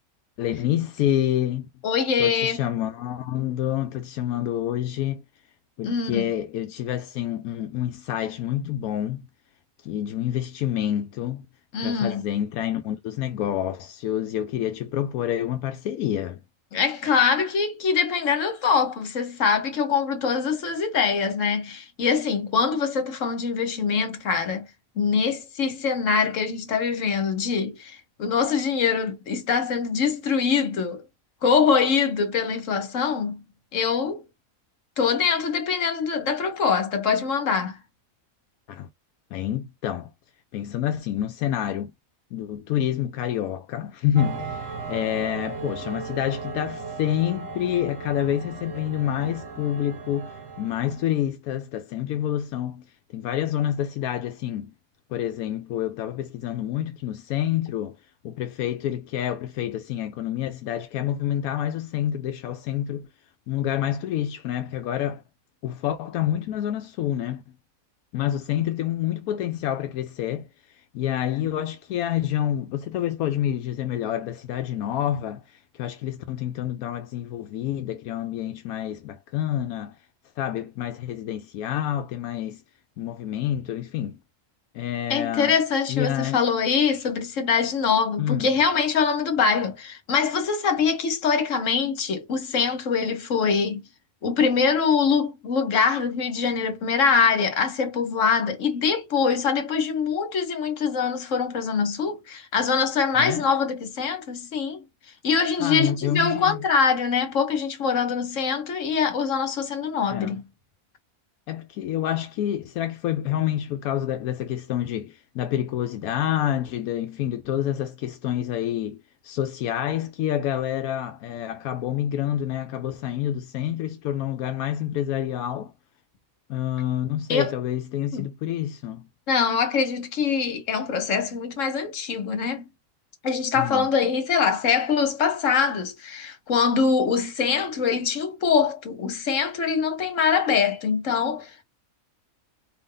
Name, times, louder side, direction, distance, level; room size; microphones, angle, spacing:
voice 1, 0.4-1.7 2.2-5.2 5.8-9.2 9.8-11.5 11.8-16.4 38.7-38.9 39.3-40.1 40.5-41.9 42.3-52.8 53.1-54.7 55.1-58.0 58.2-63.1 63.5-65.2 65.6-67.4 68.1-80.0 80.4-82.6 83.0-84.2 84.7-85.6 85.9-86.4 88.2-88.5 103.1-103.4 105.6-106.6 110.1-110.4 111.5-125.7 126.5-129.1 133.5-133.9, left 11 dB, 85° left, 1.0 m, -28 dB
voice 2, 1.8-2.6 5.8-6.3 11.7-12.2 16.7-24.7 25.0-31.0 31.4-33.4 33.7-34.2 35.0-37.8 85.1-93.8 94.2-104.8 105.2-110.3 127.3-127.5 128.1-128.3 129.3-132.6 133.2-141.6, left 6 dB, 65° left, 1.4 m, -23 dB
sound 1, 44.2-51.2, right 4 dB, 65° right, 1.4 m, -36 dB
4.3 x 2.6 x 3.8 m
omnidirectional pair, 1.5 m